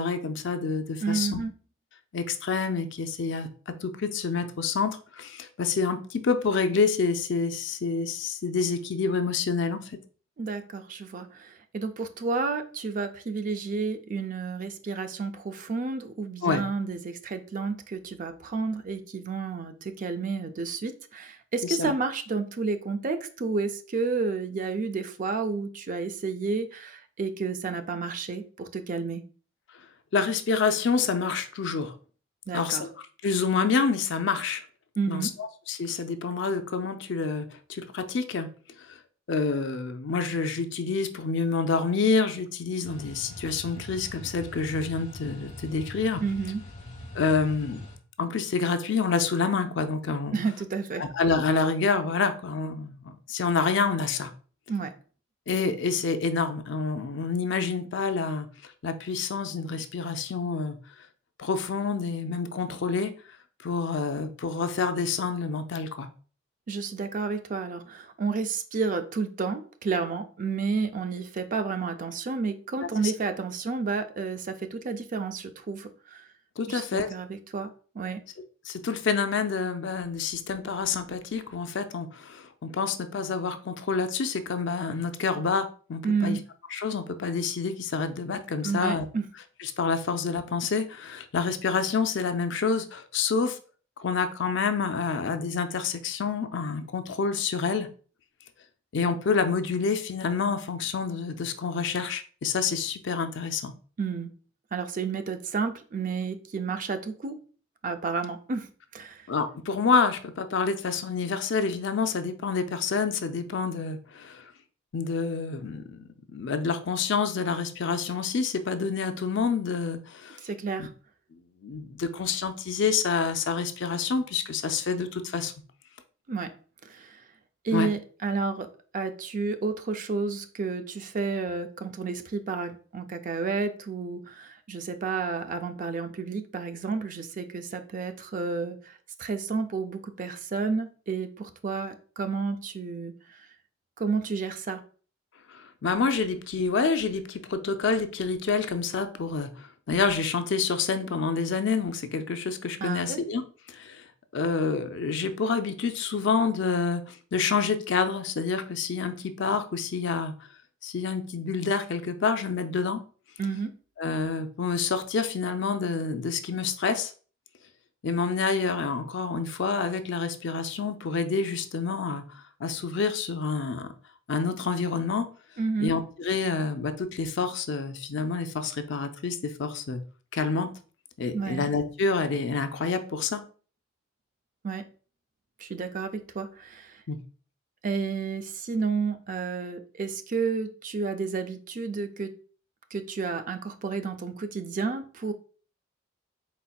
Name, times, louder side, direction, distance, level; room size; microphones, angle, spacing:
voice 1, 0.0-1.4 2.1-3.5 3.8-9.8 16.4-16.6 21.6-21.9 30.1-31.9 32.5-32.9 33.2-34.6 35.1-38.5 38.9-39.0 39.3-46.2 47.1-47.8 48.2-50.4 51.0-54.3 55.5-58.5 58.8-60.8 61.4-63.1 63.6-66.1 73.0-73.1 76.6-77.1 78.6-86.4 86.7-89.1 89.6-93.6 94.0-97.9 98.9-103.7 109.3-114.4 114.9-120.4 120.8-120.9 121.6-125.5 127.7-127.9 145.5-154.0 154.3-160.3 160.8-163.0 164.0-167.1 168.0-172.2 172.6-173.9 174.3-175.3 175.8-180.0 180.3-180.7 181.2-183.4 187.1-187.2, left 5 dB, 65° left, 0.5 m, -28 dB
voice 2, 1.0-1.5 10.4-29.2 32.5-32.9 35.0-35.4 46.2-46.6 50.3-51.1 54.7-54.9 66.7-76.2 76.7-78.2 86.0-86.4 88.6-89.3 104.0-104.3 104.7-107.4 107.8-109.3 120.4-120.9 126.3-126.5 126.8-127.2 127.6-143.1 144.0-144.8 152.8-153.2 163.4-163.8 175.6-176.0 181.3-181.7 184.6-184.8 185.6-187.0 187.8-192.4 192.9-195.3, right 4 dB, 45° right, 0.4 m, -31 dB
sound 1, 42.8-48.0, left 1 dB, 40° left, 1.1 m, -43 dB
4.2 x 4.2 x 2.3 m
head